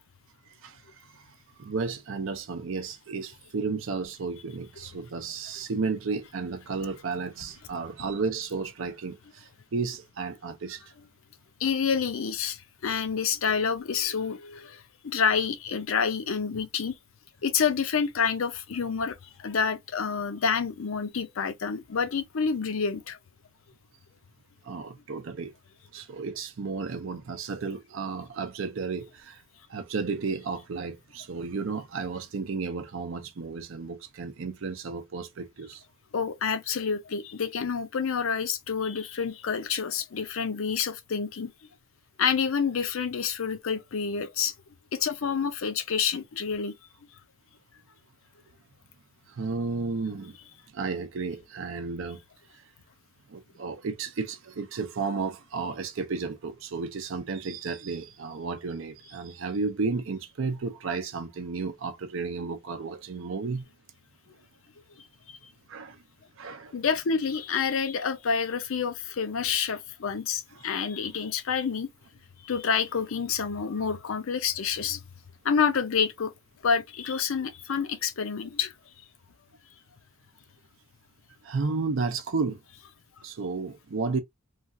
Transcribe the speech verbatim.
Wes Anderson, yes, his films are so unique. So the symmetry and the color palettes are always so striking. He's an artist. He really is, and his dialogue is so dry, dry and witty. It's a different kind of humor that uh, than Monty Python, but equally brilliant. Oh, totally. So it's more about the subtle uh, absurdity, absurdity of life. So you know, I was thinking about how much movies and books can influence our perspectives. Oh, absolutely. They can open your eyes to a different cultures, different ways of thinking, and even different historical periods. It's a form of education, really. Um, I agree, and uh, oh, it's it's it's a form of uh, escapism too. So which is sometimes exactly uh, what you need. And have you been inspired to try something new after reading a book or watching a movie? Definitely, I read a biography of famous chef once, and it inspired me to try cooking some more more complex dishes. I'm not a great cook, but it was a fun experiment. Oh, that's cool. So what did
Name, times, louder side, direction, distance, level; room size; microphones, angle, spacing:
voice 1, 0.6-10.9 24.6-25.5 25.9-29.4 29.7-35.8 45.4-45.5 49.3-50.4 50.7-52.2 52.5-52.7 53.3-63.6 65.7-66.0 66.4-66.7 70.5-70.7 81.4-82.6 83.2-84.2, right 4 dB, 65° right, 0.5 m, -33 dB
voice 2, 11.6-16.9 17.4-23.2 36.1-41.5 42.2-44.5 44.9-46.7 65.3-65.4 66.7-71.9 72.4-75.0 75.4-76.3 76.6-78.7, left 6 dB, 70° left, 0.5 m, -28 dB
3.2 x 2.4 x 2.5 m
head